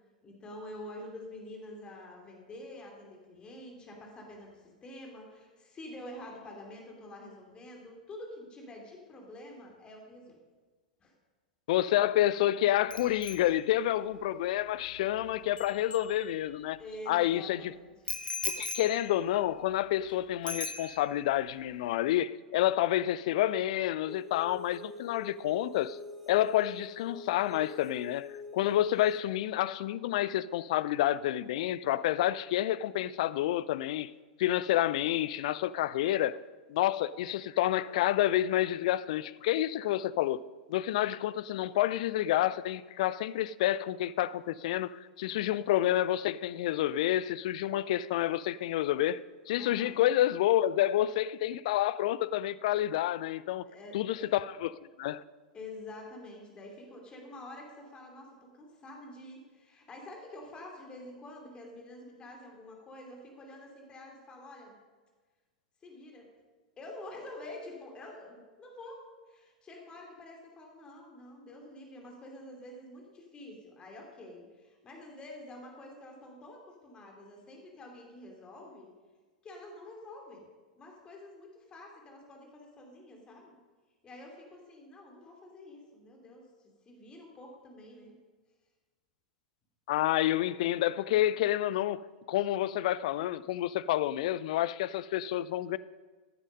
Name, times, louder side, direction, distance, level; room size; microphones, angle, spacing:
voice 1, 0.2-10.4 11.0-11.1 16.8-17.9 18.4-18.7 49.6-50.0 53.7-54.3 55.5-64.7 65.8-66.3 66.8-78.9 79.4-80.5 80.7-83.5 84.0-86.5 86.8-88.1, left 1 dB, 20° left, 2.6 m, -47 dB
voice 2, 11.7-16.8 17.1-17.7 18.4-26.0 26.3-34.1 34.4-36.4 36.7-40.4 40.7-53.6 53.9-54.7 55.0-55.2 89.9-95.8, left 13 dB, 50° left, 0.4 m, -29 dB
Bicycle bell, 12.9-16.7 18.1-20.1 20.5-21.3 21.6-21.9, left 3 dB, 80° left, 1.1 m, -41 dB
sound 1, 24.1-29.2, left 3 dB, 5° right, 1.5 m, -45 dB
14.5 x 9.7 x 5.2 m
figure-of-eight pair, 95°, 5 cm